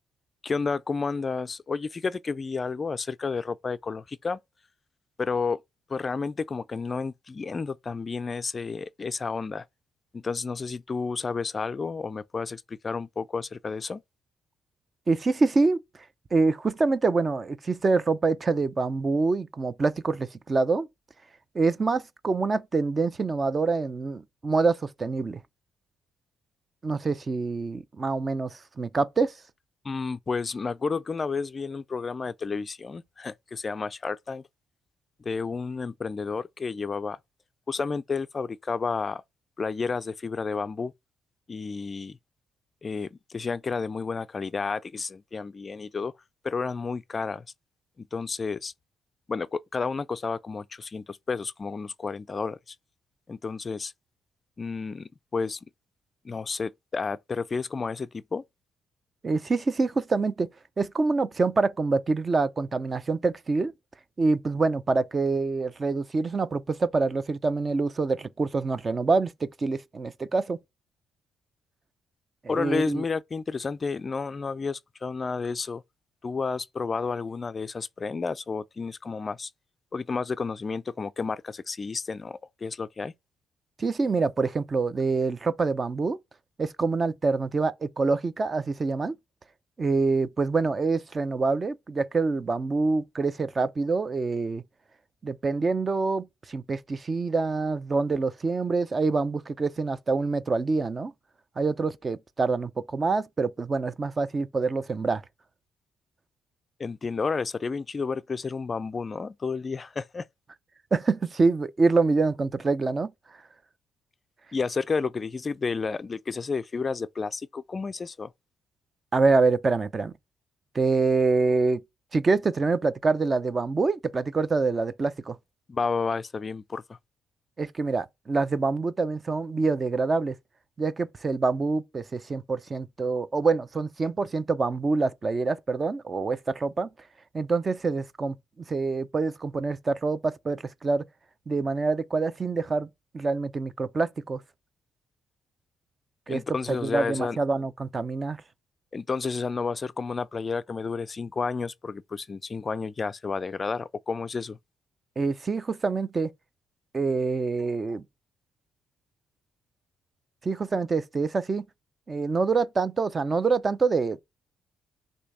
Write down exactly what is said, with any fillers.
¿Qué onda? ¿Cómo andas? Oye, fíjate que vi algo acerca de ropa ecológica, pero pues realmente como que no entiendo tan bien ese, esa onda. Entonces no sé si tú sabes algo o me puedas explicar un poco acerca de eso. Eh, sí, sí, sí. Eh, justamente, bueno, existe ropa hecha de bambú y como plástico reciclado. Es más como una tendencia innovadora en moda sostenible. No sé si más o menos me captes. Mm, pues me acuerdo que una vez vi en un programa de televisión que se llama Shark Tank de un emprendedor que llevaba, justamente él fabricaba playeras de fibra de bambú y eh, decían que era de muy buena calidad y que se sentían bien y todo, pero eran muy caras. Entonces, bueno, cu- cada una costaba como ochocientos pesos, como unos cuarenta dólares. Entonces, mm, pues, no sé, ¿a- ¿te refieres como a ese tipo? Eh, sí, sí, sí, justamente. Es como una opción para combatir la contaminación textil y pues bueno, para que reducir es una propuesta para reducir también el uso de recursos no renovables, textiles en este caso. Órale, Eh, mira qué interesante, no, no había escuchado nada de eso. ¿Tú has probado alguna de esas prendas o tienes como más, un poquito más de conocimiento como qué marcas existen o qué es lo que hay? Sí, sí, mira, por ejemplo, de ropa de bambú es como una alternativa ecológica, así se llaman. Eh, pues bueno, es renovable, ya que el bambú crece rápido, eh, dependiendo, sin pesticidas, dónde los siembres. Hay bambús que crecen hasta un metro al día, ¿no? Hay otros que pues, tardan un poco más, pero pues bueno, es más fácil poderlo sembrar. Entiendo, ahora estaría bien chido ver crecer un bambú, ¿no? Todo el día. Sí, irlo midiendo con tu regla, ¿no? Y acerca de lo que dijiste de la- del que se hace de fibras de plástico, ¿cómo es eso? A ver, a ver, espérame, espérame. Te... Si quieres te termino de platicar de la de bambú y te platico ahorita de la de plástico. Va, va, va, está bien, porfa. Es que mira, las de bambú también son biodegradables, ya que pues, el bambú pues, es cien por ciento, o bueno, son cien por ciento bambú las playeras, perdón, o esta ropa. Entonces se, descom- se puede descomponer esta ropa, se puede reciclar de manera adecuada sin dejar realmente microplásticos, que esto pues Entonces, o ayuda sea, esa, demasiado a no contaminar. entonces esa no va a ser como una playera que me dure cinco años, porque pues en cinco años ya se va a degradar, ¿o cómo es eso? Eh, sí, justamente. eh, Sí, justamente este es así. Eh, no dura tanto, o sea, no dura tanto de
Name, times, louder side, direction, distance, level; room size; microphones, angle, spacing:
voice 1, 0.4-4.4 5.2-5.6 5.9-9.7 10.1-14.0 29.8-34.4 35.2-37.2 37.7-39.2 39.6-40.9 41.5-42.2 42.8-46.1 46.4-47.4 48.0-48.7 49.3-52.7 53.3-53.9 54.6-55.6 56.2-58.4 72.5-75.8 76.2-79.5 79.9-83.1 106.8-110.3 114.5-118.3 125.7-127.0 146.3-147.4 148.9-154.6, left 4 dB, 35° left, 0.3 m, -31 dB
voice 2, 15.1-15.8 16.3-20.9 21.5-25.4 26.8-29.3 59.2-60.5 60.8-63.7 64.2-70.6 72.4-73.0 83.8-86.2 86.6-89.2 89.8-94.6 95.2-101.1 101.6-105.2 110.9-113.1 119.1-120.1 120.7-121.8 122.1-125.4 127.6-130.4 130.8-136.9 137.3-141.0 141.5-142.9 143.1-144.4 146.3-146.4 146.7-148.4 155.2-156.3 156.9-158.0 160.4-161.6 162.1-164.2, right 3 dB, 35° right, 0.5 m, -26 dB
6.7 x 2.7 x 5.3 m
cardioid pair, 90°, 0 cm